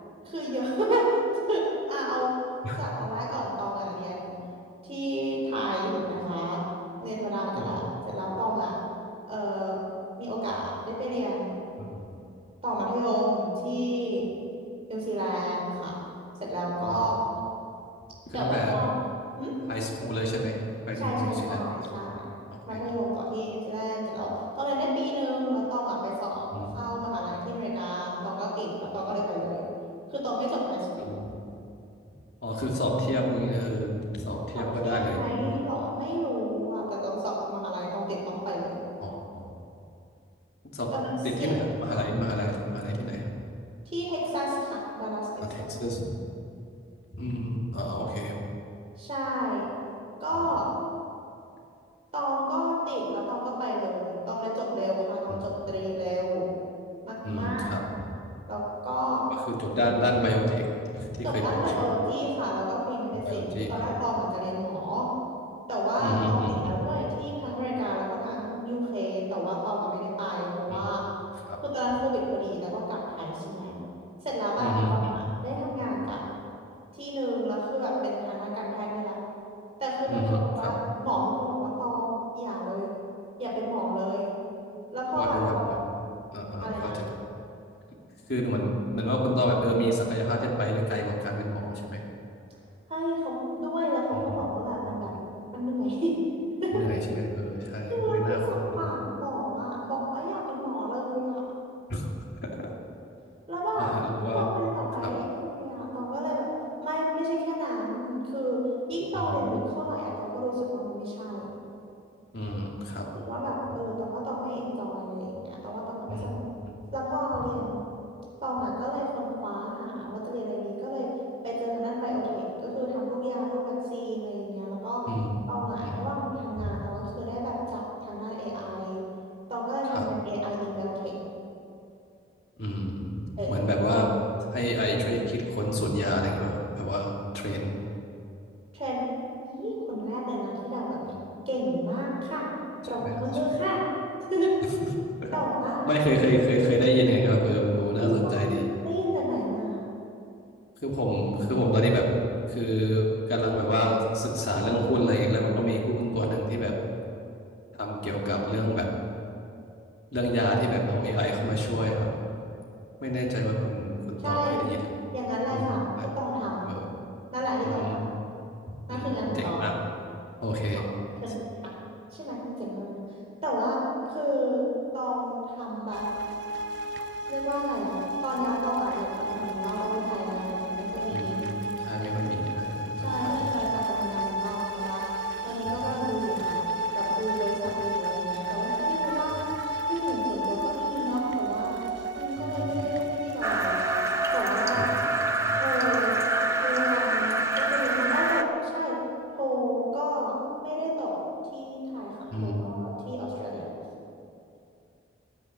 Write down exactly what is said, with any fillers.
คือเยอะ อ่ะเอาสัตว์เอาไว้ก่อนตองอะเรียนที่ไทยนะคะเรียนมาแล้วนั่นแหละเสร็จแล้วตองอะเอ่อมีโอกาสได้ไปเรียนต่อมัธยมที่นิวซีแลนด์ค่ะเสร็จแล้วก็เดี๋ยวไปไฮสคูลเลยใช่ไหมไปที่ใช่นิใช่วซีแลใช่นด์ใช่โอเคมัธยมก่อนที่นิวซีแลนด์เสร็จแล้วต้องเรียนได้ปีหนึ่งแล้วต้องกลับไปสอบอืมเข้ามหาลัยที่อเมริกาตองก็ติดแล้วตองก็เลยไปเลยคือตองไม่จบไฮสคูล อ๋อคือสอบเทียบนี่คือสอบเทียบก็ได้เลยไหมหรอไม่รู้อ่ะแต่ต้องสอบมหาลัยต้องติดต้องไปเลยอ๋อสอบตอนนั้นติดที่เสี่ไหนยงมหาลัยมหาลัยมหาลัยที่ไหนที่เท็กซัสค่ะดัลลัสเท็อ่ากเท็ซัสกซัสอืมอ่าโอเคใช่ก็ตองก็ติดแล้วตองก็ไปเลยตองเลยจบเร็วค่ะตองจบตรีเร็วอืมมากครับๆแล้วก็ก็คือจบด้านด้านไบโอเทคที่จเคบยด้านไบโอโลจีค่ะแล้วก็มีเมไบโอโลดิสินจีตอนแรกตองเหมือนจะเรียนหมอแต่ว่าอืมอืตมองอืมติดแล้วด้วยที่ทั้งอเมริกาแล้วก็ทั้งยูเคแต่ว่าตองก็ไม่ได้ไปเพราะว่าครับคือตอนนั้นโควิดพอดีแล้วก็กลับไทยใช่ไหมเสร็จแล้วแบอืบตองมอะได้ทำงานกับที่หนึ่งแล้วคือแบบเป็นทางด้านการแพทย์นี่แหละแต่คืออืทุกคนบอกว่าครับหมอทุกคนบอกว่าตองอย่าเลยอย่าเป็นหมอเลยแล้วพอว่าหลังตองดูแบบแบบอ่าอะไรนะ เข้าใจคือเหมือนเหมือนว่าคุณต่อแบบเออมีศักยภาพที่ไปได้ไกลกว่าการเป็นหมอใช่ไหมใช่เขาด้วยแล้วเขาก็บอกว่าแบบมันแบบมันเหนื่อย เหนื่อยใช่ไหมเออใช่คือไม่เราน่าสงสารหมออ่ะบอกว่าอยากเป็นหมอเลยอ่ะแล้วแบบอ่าหรือว่าเราไปต่อไปครับเนี่ยเราก็เลยแบบไม่ไม่ใช่แค่นั้นคือยิ่งโตอืเรียนลึกมเท่าไหร่อะเราก็รู้สึกว่ามันไม่ใช่อืมครับรู้สึกว่าแบบเออตองว่าตองไม่เอนจอยอะไรอย่างเงี้ยตองว่าตองก็อืไม่สนุกมแล้วพอเรียนตองอะก็เลยค้นคว้าหาว่าจะเรียนอะไรดีก็เลยไปเจอทางด้านไบโอเทคก็คือทำพวกยาพวกวัคซีนอะไรอย่างเงี้ยแล้วก็อืมตองอะอืมระหว่างทำงานตองก็คือได้แบบจับทางด้าน เอ ไอ ตองก็เลยครับทำเป็น เอ ไอ in biotech อืมเอเหมือนแบบอว่าให้ไอช่วยคิดค้นสูตรยาอะไรอย่างเงี้ยแบบว่าเทรนเทรนนี่คนแรกเลยนะที่เราแบบเก่งมากค่ะปรใช่ไหมบมือค่ะแต่ว่าไม่เคยเคยเคยเคยได้ยินไงก็แบบเออดูน่าสนใจดี ได้ยินจากไหนมาคือผมคือผมตอนนี้แบบคือกำลังแบบว่าศึกษาเรื่องหุ้นอะไรอย่างเงี้ยแล้วมันก็มีหุ้นตัวหนึ่งที่แบบทำเกี่ยวกับเรื่องแบบเรื่องยาที่แบบเอา เอ ไอ เข้ามาช่วยครับไม่แน่ใจว่าคุณคุณต่ใช่อเคยได้ยินอย่างนั้นเลยค่ะที่ต้องทเออำนั่นแหละที่อืต้องทมำนั่นคืองานของตอง เจ๋งมากโอเคเป็นใช่ไหมเจ๋งมากแต่ว่าคือตองทำแบบเรียกว่าอะไรอะตอนนี้ตองอาจจะทำงานนอกประเทศไทยนะไม่ค่อยอืดีมใช่ไม่ค่อยมีนะใช่ไม่เคยกลับไปทำงานนอกเพราะว่าตอนนี้ก็กำลังดูอยู่นะกับดูบริษัทอื่นอะไรอย่างเงี้ยแต่ว่าไม่รู้ว่าที่หนึ่งส่วนตัวก็ดีเนาะแต่ว่ามันก็เลยไม่ได้ไม่ได้ลองแต่ว่าเออคืองานก็คือมันได้ตกใช่โทก็ไม่ได้ตกที่ไทยค่ะโทอืมก็ที่ออสเตรเลีย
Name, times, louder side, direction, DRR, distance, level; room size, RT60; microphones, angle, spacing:
voice 1, 0.3-1.2 1.5-2.3 2.8-4.3 4.9-6.6 7.0-8.7 9.3-9.8 10.2-11.6 12.6-14.3 14.9-15.9 16.4-17.2 18.3-18.9 19.4-19.5 20.9-22.1 22.7-29.6 30.1-31.2 34.3-34.4 34.8-38.8 40.9-41.0 41.4-41.6 43.9-45.7 49.0-49.7 50.2-50.7 52.1-56.5 57.0-57.7 58.5-59.3 61.2-65.1 65.7-71.0 71.6-73.8 74.2-76.2 77.0-79.1 79.8-82.9 83.4-84.3 84.9-85.7 86.6-87.0 92.9-95.1 95.5-96.2 96.6-96.8 97.9-101.5 103.5-103.9 104.3-106.5 106.8-108.6 108.9-111.5 113.2-116.4 116.9-117.8 118.4-121.1 121.4-125.1 125.5-129.0 129.5-131.1 133.4-133.5 138.7-139.1 139.5-141.2 141.5-142.5 142.9-143.8 144.3-144.5 145.3-145.9 148.0-148.4 148.8-149.8 164.2-164.6 165.1-166.7 167.3-168.0 168.9-169.7 170.7-170.8 171.2-171.7 172.1-173.0 173.4-173.8 174.1-174.7 174.9-176.0 177.3-181.3 183.0-185.0 185.4-186.6 186.9-189.3 189.9-191.8 192.1-193.8 194.3-194.8 195.6-196.2 196.6-199.0 199.3-201.2 201.5-203.7, equal, 30° right, -3 dB, 4.1 m, -30 dB
voice 2, 18.3-18.7 19.7-21.6 22.5-22.8 26.5-26.7 31.1-31.3 32.4-34.0 34.3-35.4 39.0-39.5 40.7-40.9 41.2-43.3 45.5-46.1 47.1-48.4 50.3-50.5 55.3-55.4 57.2-57.8 59.5-60.6 60.9-61.9 63.2-63.9 66.0-66.8 70.7-70.9 71.5-71.6 74.6-75.1 80.1-80.7 85.1-85.8 86.3-87.1 88.3-92.0 94.1-94.4 96.7-98.4 98.7-98.9 101.9-102.0 103.8-104.5 105.0-105.1 109.2-109.4 112.3-113.1 116.1-116.3 125.1-125.4 125.8-126.1 126.6-126.8 129.9-130.1 132.6-133.1 133.5-134.1 134.5-137.8 143.0-143.1 145.2-145.3 145.9-148.6 150.8-152.0 152.5-156.7 157.8-158.9 160.1-162.1 163.0-164.9 165.5-166.1 166.6-166.9 167.6-168.1 168.9-169.7 170.4-170.9 181.1-181.6 181.8-183.4 185.7-185.8 192.4-192.9 194.7-194.9 195.4-195.5 202.3-202.7, equal, 60° left, -1 dB, 2.5 m, -28 dB
sound 1, 175.9-194.3, right 1 dB, 75° right, 0.8 m, -32 dB
sound 2, 193.4-198.4, right 2 dB, 15° right, 0.5 m, -26 dB
15.0 x 9.5 x 8.7 m, 2.5 s
head